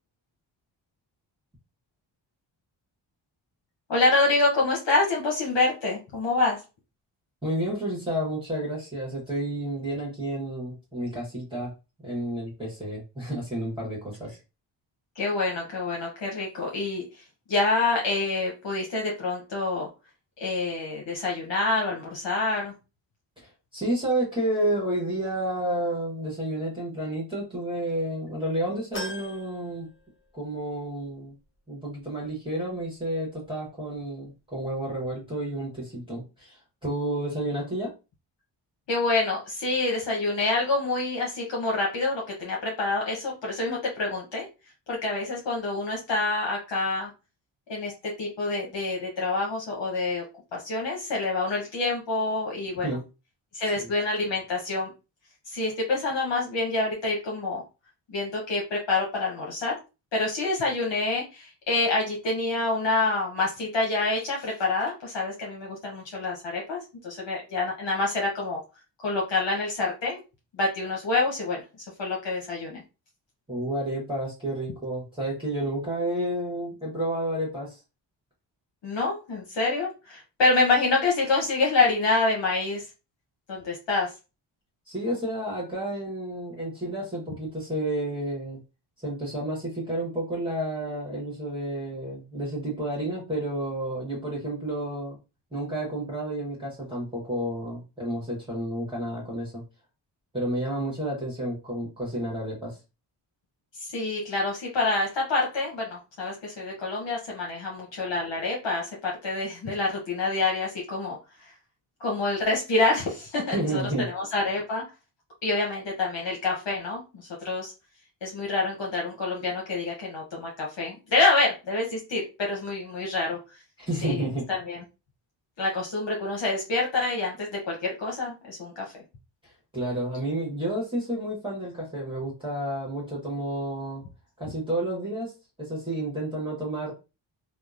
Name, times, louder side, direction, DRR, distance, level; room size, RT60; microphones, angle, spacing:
voice 1, 3.9-6.6 15.2-17.2 17.5-19.9 20.4-22.7 38.9-44.5 44.9-47.1 47.7-50.2 50.5-53.0 53.5-54.9 55.5-57.6 58.1-59.8 60.1-68.6 69.0-70.2 70.5-71.6 72.0-72.8 78.8-82.9 83.5-84.1 103.8-111.5 112.0-113.8 114.1-114.8 115.4-117.7 118.2-123.4 124.0-124.2 124.5-124.8 125.6-129.0, left 3 dB, 60° left, -2 dB, 0.9 m, -27 dB
voice 2, 7.4-11.7 12.0-14.4 23.4-29.9 30.3-31.3 31.7-37.9 52.8-53.0 53.8-53.9 73.5-77.8 84.9-88.6 89.0-95.2 95.5-99.6 100.3-102.8 113.5-114.1 123.8-124.5 129.4-134.0 134.4-135.3 135.6-136.9, right 1 dB, 10° right, -4 dB, 1.2 m, -30 dB
sound 1, 28.9-30.6 31.0-31.1 32.3-32.4, left 1 dB, 25° left, 0.8 m, -40 dB
2.8 x 2.0 x 2.4 m, 0.29 s
cardioid pair, 60°, 49 cm